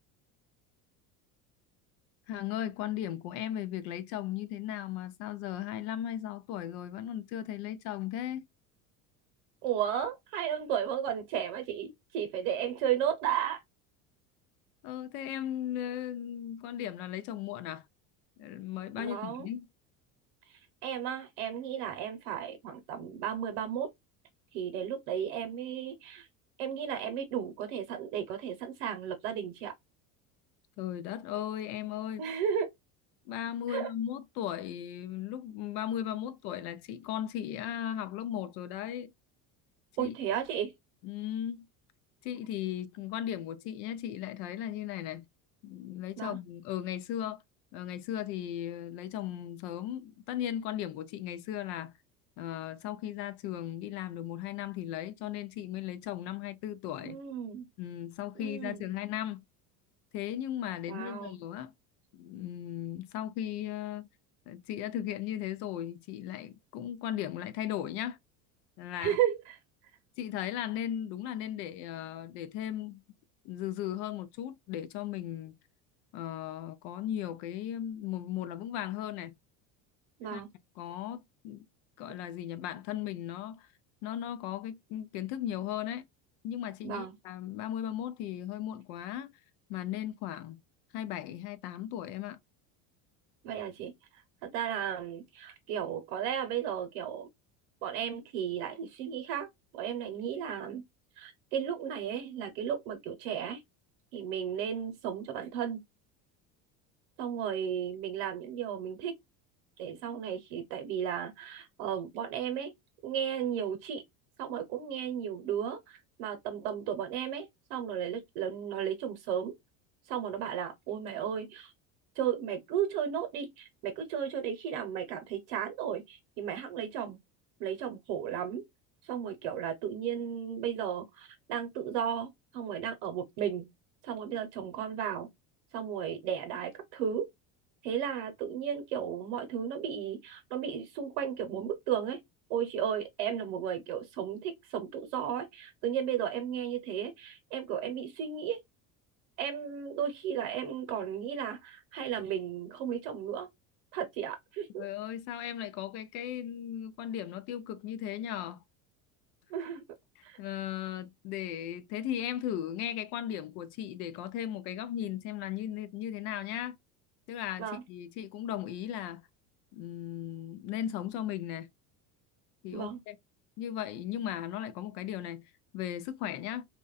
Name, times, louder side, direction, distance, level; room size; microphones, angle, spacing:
voice 1, 2.3-8.5 14.8-17.8 18.4-19.7 30.8-32.2 33.3-39.1 40.0-40.1 41.0-41.7 42.2-45.2 45.6-47.4 47.7-51.9 52.4-57.2 57.8-59.4 60.1-61.7 62.1-64.1 64.5-68.2 68.8-69.2 70.2-73.0 73.4-75.6 76.1-79.3 80.3-80.4 80.8-81.6 82.0-83.7 84.0-86.1 86.4-89.3 89.7-90.6 90.9-92.4 154.8-158.6 160.4-166.8 167.3-169.2 169.7-171.7 172.6-173.2 173.6-176.7, left 11 dB, 65° left, 0.6 m, -37 dB
voice 2, 9.6-13.6 19.0-19.5 20.5-23.9 24.5-26.3 26.6-29.7 32.2-32.7 33.7-33.9 40.0-40.7 46.2-46.4 57.0-57.7 58.4-58.8 60.9-61.4 69.0-69.6 80.2-80.5 86.8-87.1 93.4-93.9 94.4-97.3 97.8-99.5 99.7-100.8 101.2-103.6 104.1-105.8 107.2-109.1 109.8-112.7 113.0-114.0 114.4-119.5 120.1-121.7 122.2-127.2 127.6-128.6 129.0-133.7 134.0-135.3 135.7-137.3 137.8-142.2 142.5-148.6 149.4-153.5 153.9-154.9 159.5-159.8 160.2-160.4 167.6-167.8 172.7-173.0, right 9 dB, 75° right, 0.8 m, -34 dB
2.8 x 2.1 x 2.3 m
supercardioid pair, 105°, 41 cm